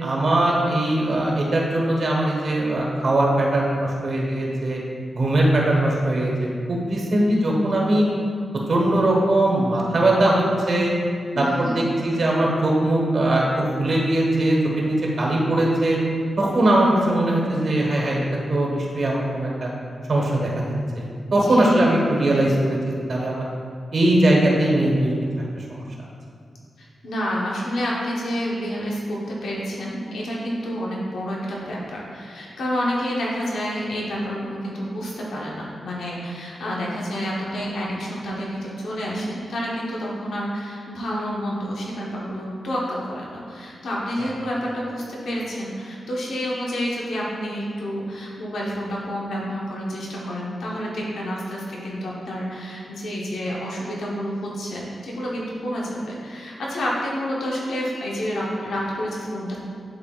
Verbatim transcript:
আমার এই আ এটার জন্য যে আমার এই যে আ খাওয়ার প্যাটার্ন নষ্ট হয়ে গিয়েছে, ঘুমের প্যাটার্ন নষ্ট হয়ে গেছে। খুব রিসেন্টলি যখন আমি প্রচন্ড রকম মাথা ব্যাথা হচ্ছে, হু, তারপর হু। দেখছি যে আমার চোখ-মুখ আ একটু ফুলে গিয়েছে, চোখের নিচে কালি পড়েছে, তখন আমার কাছে মনে হচ্ছে যে হায়, হায়! এটা তো নিশ্চয়ই আমার কোন একটা সমস্যা দেখা দিচ্ছে। তখন জি। আসলে আমি একটু রিয়ালাইজ করেছি যে তাহলে আমার এই জায়গাতেই মেবি কিছু একটা সমস্যা আছে। না, আসলে আপনি যে রিয়ালাইজ করতে পেরেছেন, এটা কিন্তু অনেক বড় একটা ব্যাপার। কারণ অনেকেই দেখা যায় এই ব্যাপারগুলো কিন্তু বুঝতে পারে না। মানে আ দেখা যায় এতটাই অ্যাডিকশন তাদের ভিতর চলে আসে, তারা কিন্তু তখন আর ভালো-মন্দ সে ব্যাপারগুলো তোয়াক্কা করে না। তো আপনি হ্যাঁ, যেহেতু ব্যাপারটা বুঝতে পেরেছেন, তো সেই অনুযায়ী যদি আপনি একটু মোবাইল ফোনটা কম ব্যবহার করার চেষ্টা করেন, তাহলে দেখবেন আস্তে, আস্তে কিন্তু আপনার যে, এই যে অসুবিধাগুলো হচ্ছে, সেগুলো কিন্তু কমে যাবে। আচ্ছা, আপনি মূলত আসলে এই যে রাত রাত করে যে ফোনটা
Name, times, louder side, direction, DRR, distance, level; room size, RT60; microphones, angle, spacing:
voice 1, 0.0-4.8 5.1-8.0 8.7-10.9 11.4-16.0 16.4-19.7 20.1-20.6 20.9-21.1 21.3-22.8 23.1-23.4 23.9-25.1 25.6-25.8, right 1 dB, 55° right, -2 dB, 1.3 m, -20 dB
voice 2, 11.3-11.8 21.3-21.6 26.8-59.6, equal, 85° left, -5 dB, 1.1 m, -29 dB
10.5 x 4.0 x 2.4 m, 2.2 s
cardioid pair, 90°, 0 cm